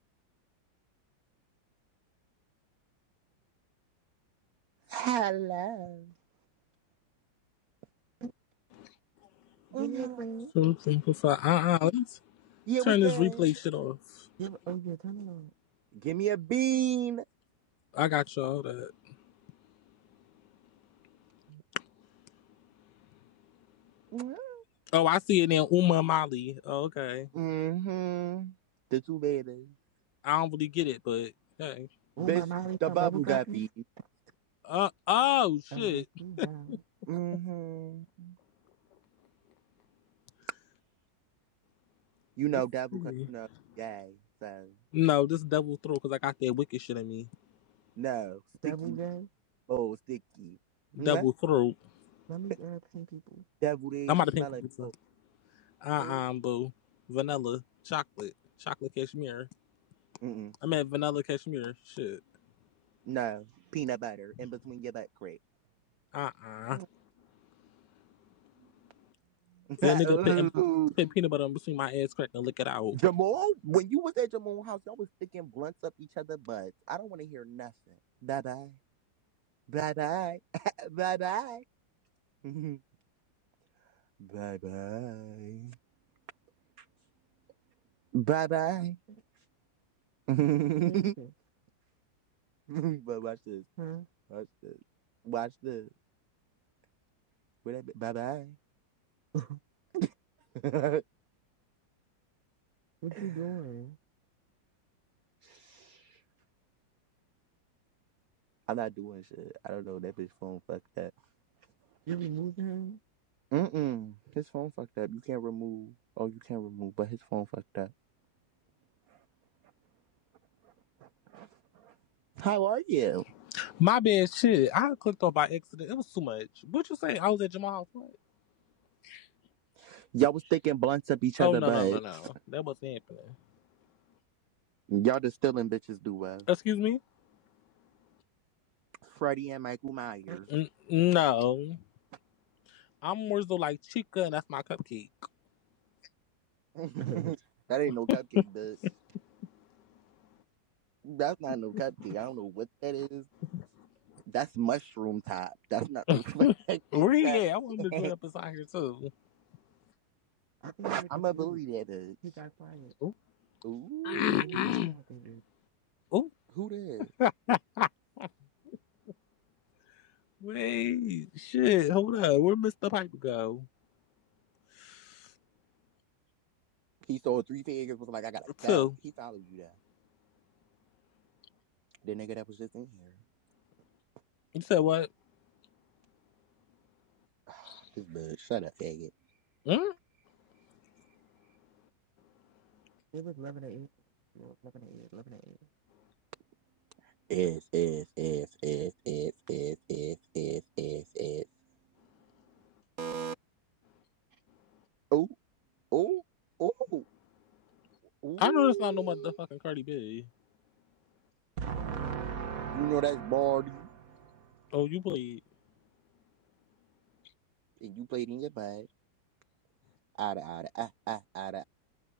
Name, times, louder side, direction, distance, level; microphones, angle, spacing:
voice 1, 4.9-6.1 9.7-10.2 12.7-13.5 16.0-17.2 21.5-21.6 24.1-24.6 27.3-28.5 28.9-29.7 32.2-32.4 32.8-33.7 37.1-38.4 42.4-43.5 43.8-44.1 44.4-44.7 48.0-48.4 48.6-49.0 49.7-50.6 51.0-51.3 53.6-54.9 56.0-56.2 60.2-60.5 63.1-63.5 63.7-65.4 66.7-66.9 69.7-71.0 72.9-75.1 75.3-77.7 78.2-78.7 79.7-81.6 82.4-82.8 84.2-85.7 88.1-89.0 90.3-91.1 92.7-93.6 94.3-94.8 95.3-95.9 97.7-98.6 99.9-100.1 100.6-101.0 103.1-103.2 105.4-106.2 108.7-111.1 113.5-117.9 121.3-121.5 121.8-121.9 122.4-123.2 129.8-132.3 134.9-136.4 139.0-140.5 146.7-147.4 147.7-148.8 151.0-153.2 154.3-157.4 157.9-158.1 160.8-162.2 163.6-164.6 166.6-167.1 177.1-178.9 179.2-179.7 182.0-183.1 187.5-189.1 197.3-201.5 205.1-205.3 205.9-206.2 206.6-207.0 208.2-209.4 212.7-213.9 217.8-218.9 220.2-221.6, right 13 dB, 80° right, 0.8 m, -32 dB
voice 2, 9.7-10.5 14.4-15.5 32.2-33.6 35.7-36.8 48.6-49.3 52.3-53.4 90.8-91.3 93.8-94.1 99.3-99.6 103.0-104.0 112.1-113.0 140.3-140.4 147.0-147.4 160.6-161.6 162.2-162.9 164.3-165.4 193.1-193.9 194.3-195.6 203.0-203.3 211.6-214.8, right 8 dB, 50° right, 1.5 m, -38 dB
voice 3, 10.6-12.1 12.9-14.0 17.9-18.9 24.9-27.3 30.2-31.3 31.6-31.9 34.6-36.0 36.4-36.5 42.5-42.6 42.9-43.3 44.9-47.3 51.0-51.7 54.1-54.9 55.8-56.7 57.1-58.3 58.7-59.5 60.6-62.2 66.1-66.8 69.8-70.5 71.0-73.0 123.5-128.1 129.0-129.2 131.4-132.1 132.5-133.3 136.5-137.0 140.5-141.8 143.0-144.6 144.9-145.1 148.1-148.2 148.8-148.9 153.5-153.6 156.1-156.5 156.9-159.1 163.0-163.1 164.0-164.9 166.1-166.3 167.2-167.9 168.2-168.3 170.4-173.7 174.8-175.0 178.7-178.9 184.5-185.1 187.7-187.8 189.7-189.9 208.4-210.2 214.7-215.4, left 13 dB, 75° left, 1.2 m, -28 dB
omnidirectional pair, 2.1 m